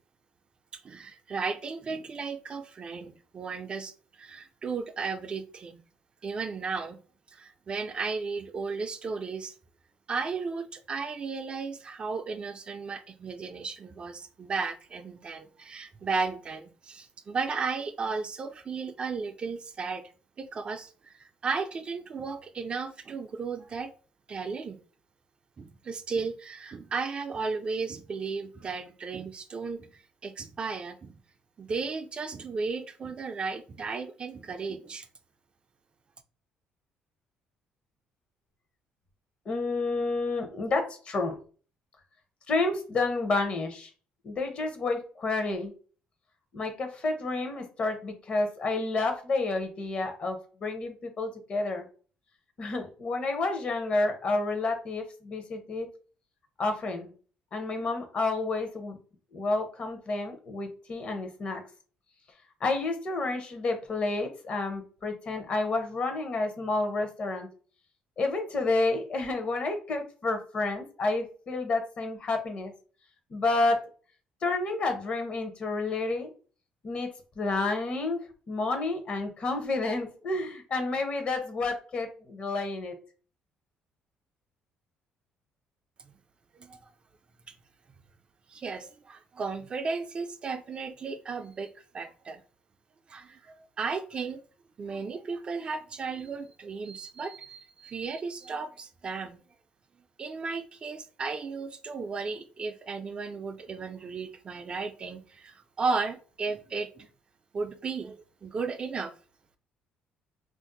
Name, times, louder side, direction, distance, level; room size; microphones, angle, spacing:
voice 1, 0.7-5.8 6.2-7.0 7.3-9.5 10.1-20.1 20.4-23.9 24.3-24.8 25.6-31.1 31.6-35.1 86.6-86.8 87.5-87.6 88.5-92.4 93.1-94.4 94.8-99.4 100.2-107.1 107.5-108.2 108.4-109.1, right 4 dB, 35° right, 0.3 m, -35 dB
voice 2, 39.5-41.4 42.5-43.9 44.2-45.7 46.5-51.9 52.6-55.9 56.6-57.1 57.5-59.0 59.3-61.6 62.6-67.5 68.2-72.7 73.3-73.9 74.4-76.3 76.8-78.2 78.5-82.9, left 3 dB, 40° left, 0.7 m, -30 dB
2.5 x 2.0 x 3.8 m
cardioid pair, 110°, 3 cm